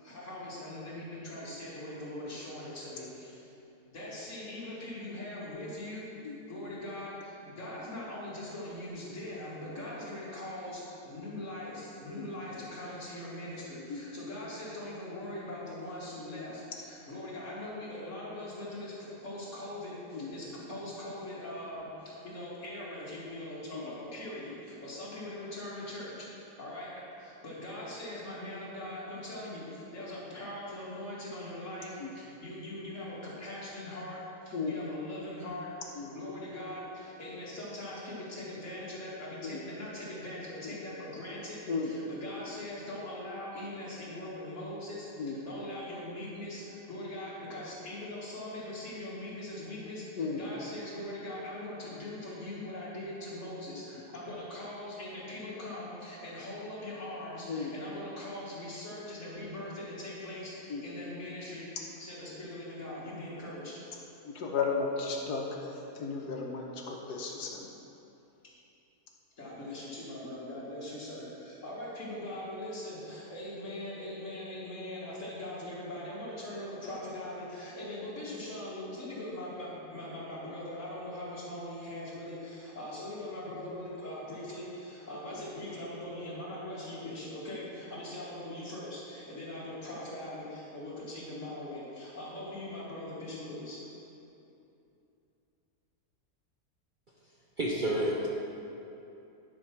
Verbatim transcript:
how he said, let me, let me try to say it the way the Lord is showing it to me. That seed, even the people you have with you, glory to God, God is not only just going to use them, but God is going to cause new life, new life to come into your ministry. So God says, don't even worry about the ones who left. Glory to God. I know we, a lot of us went through this post-COVID, this post-COVID, uh, you know, era, if you will, or, or, or period. Or some people didn't return to church. All right. But God says, my man of God, I'm telling you, there's a powerful anointing on your life. You, you, you have a compassionate heart. You have a loving heart. Glory to God. Amen. Sometimes people take advantage of that. I mean, take that, not take advantage, but take that for granted. But God says, don't allow, even as he were with Moses, don't allow your meekness, glory to God, because even though some may perceive your meekness as weakness, God says, glory to God, I'm going to do for you what I did to Moses. I'm going to cause, amen, people to come and hold up your arms, and I'm going to cause resurgence and rebirthing to take place in that ministry, said the Spirit of the living God. You be encouraged. Thank you very much, Doc. Thank you very much. God bless you, sir. God bless you too, my brother. God bless you, sir. All right, people of God. Well, listen, amen, amen, amen. I thank God for everybody. I'm going to turn it over to Prophet Ivy. Amen. But Bishop Sean Lewis, let me go to my my my, my, my brother. I don't know how much longer he has really. Uh, so let me go to my brother really uh, briefly. Um, I say briefly, I'm going to go to him. I'm not rushing you, Bishop, okay? I'm just saying I'm going to go to you first, and then I'll go to Prophet Ivy, and we'll continue to moderate. Um, over to you, my brother, Bishop Lewis. Peace to the room.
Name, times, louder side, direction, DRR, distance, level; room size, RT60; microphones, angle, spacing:
voice 1, 0.0-3.5 3.9-6.1 6.5-63.8 69.4-93.8, left 1 dB, 50° left, -7 dB, 2.5 m, -41 dB
voice 2, 64.3-65.4 65.9-67.6, left 5 dB, 80° left, 0 dB, 1.5 m, -34 dB
voice 3, 97.6-98.3, right 1 dB, 40° right, -4 dB, 0.8 m, -29 dB
10.0 x 4.8 x 5.9 m, 2.8 s
omnidirectional pair, 1.7 m